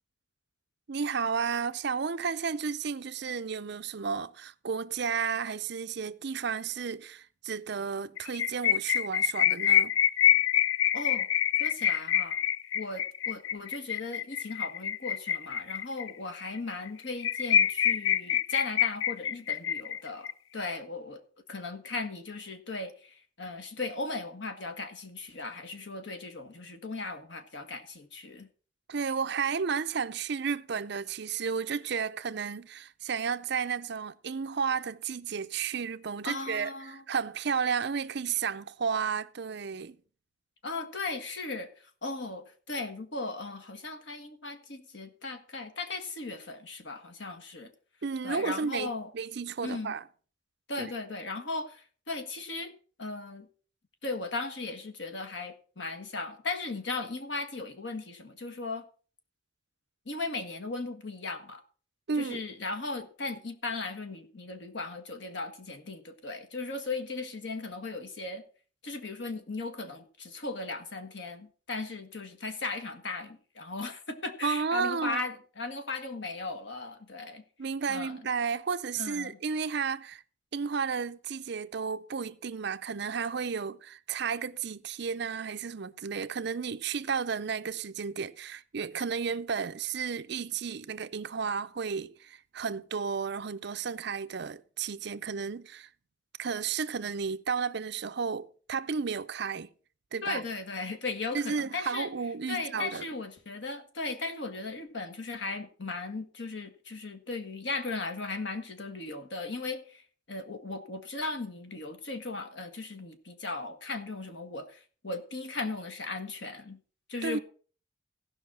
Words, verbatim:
你好啊，想问看现在最近就是你有没有什么国家还是一些地方是值得推荐我去玩耍的呢？哦，说起来哈，我我我就觉得疫情好不容易过去了嘛，然后我还蛮推荐去加拿大或者日本旅游的。对，我我可能看你就是对，呃，是对欧美文化比较感兴趣啊，还是说对这种就是东亚文化比较感兴趣？对，我还蛮想去日本的，其实我就觉得可能想要在那种樱花的季节去日本，我就觉得啊，很漂亮，因为可以赏花。对。哦，对，是哦，对，如果嗯，好像它樱花季节大概大概四月份是吧？好像是，嗯，如对，然果是没后没记错的嗯。话。对。对对对，然后对，其实嗯、呃对我当时也是觉得还蛮想，但是你知道樱花季有一个问题什么，就是说，因为每年的温度不一样嘛，就嗯。是然后但一般来说你你的旅馆和酒店都要提前订，对不对？就是说，所以这个时间可能会有一些，就是比如说你你有可能只错个两三天，但是就是它下一场大雨，然后然后那个花，哦，然后那个花就没有了，对，明白明嗯白，或者是嗯。因为它樱花的季节都不一定嘛，可能还会有差一个几天啊，还是什么之类的。可能你去到的那个时间点，原可能原本是预计那个樱花会很多，然后很多盛开的期间，可能可是可能你到那边的时候，它并没有开，对吧？对对对对，也有就可能，但是毫是无预对，兆的。但是我觉得对，但是我觉得日本就是还蛮，就是就是对于亚洲人来说还蛮值得旅游的，因为呃，我我我不知道你旅游最重要，呃，就是你比较看重什么，我我第一看重的是安全，就是。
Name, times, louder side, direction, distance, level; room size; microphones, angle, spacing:
voice 1, 0.9-9.9 28.9-40.0 48.0-50.0 50.8-50.9 62.1-62.4 74.4-75.2 77.6-80.2 80.5-95.9 96.4-99.7 100.1-100.4 101.3-103.0 117.2-117.4, right 6 dB, 60° right, 0.5 m, -32 dB
sound 1, 8.2-16.1 16.5-16.6 16.9-17.0 17.2-20.3, left 10 dB, 90° left, 0.5 m, -26 dB
voice 2, 10.9-11.3 11.6-12.4 12.7-21.2 21.5-28.5 36.2-37.0 40.6-41.7 42.0-47.7 48.2-49.1 49.6-49.9 50.7-52.7 53.0-53.5 54.0-58.8 60.0-61.6 62.2-68.4 68.8-77.4 77.9-78.1 79.0-79.3 100.2-102.1 102.5-110.0 110.3-116.8 117.1-117.4, left 3 dB, 65° left, 1.6 m, -37 dB
16.0 x 5.6 x 6.0 m
head